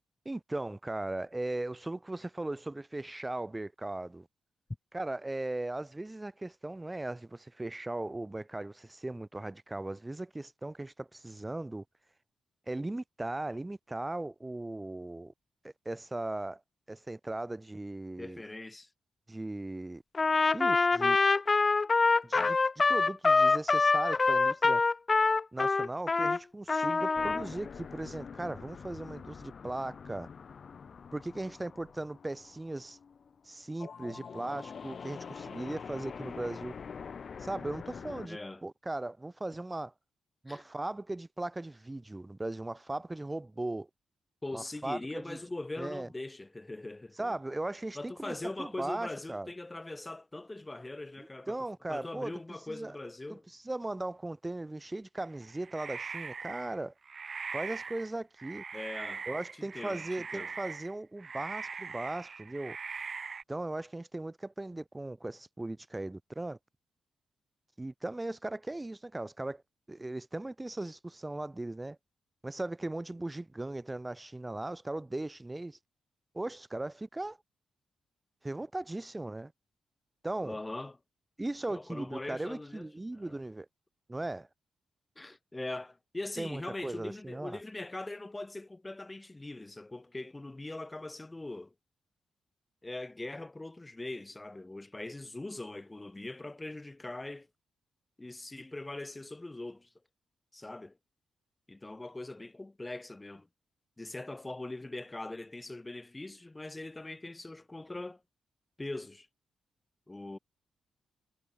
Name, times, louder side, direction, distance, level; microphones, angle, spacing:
voice 1, 0.2-4.3 4.9-11.8 12.7-15.3 15.6-16.6 16.9-18.4 19.3-20.0 20.5-21.2 22.2-22.6 22.9-24.8 25.5-30.3 31.1-33.0 33.4-36.8 37.4-39.9 40.4-43.9 44.5-45.4 45.8-46.1 47.2-49.5 51.2-52.3 52.7-53.0 53.3-56.9 57.5-58.6 59.3-62.8 63.5-66.6 67.8-69.6 69.9-72.0 72.4-75.8 76.3-77.4 78.4-79.5 80.2-80.6 81.4-83.7 84.1-84.5 86.4-87.6, right 2 dB, 20° right, 0.9 m, -38 dB
voice 2, 18.2-18.9 38.2-38.6 40.5-40.6 44.4-47.3 47.9-51.6 51.9-53.5 58.7-59.2 59.6-60.0 60.3-60.5 80.4-81.0 81.7-82.9 83.2-83.4 85.1-91.7 92.8-97.5 98.2-99.9 100.5-101.0 101.7-103.5 104.0-108.2 108.8-109.3 110.1-110.4, left 2 dB, 20° left, 3.4 m, -41 dB
Trumpet, 20.1-26.4 26.7-27.4, left 4 dB, 35° left, 0.6 m, -25 dB
sound 1, 27.1-38.3, left 6 dB, 55° left, 1.4 m, -45 dB
sound 2, 55.2-56.8 57.0-58.1 58.4-60.9 61.2-63.4, right 5 dB, 50° right, 4.0 m, -41 dB
cardioid pair, 60°, 0 cm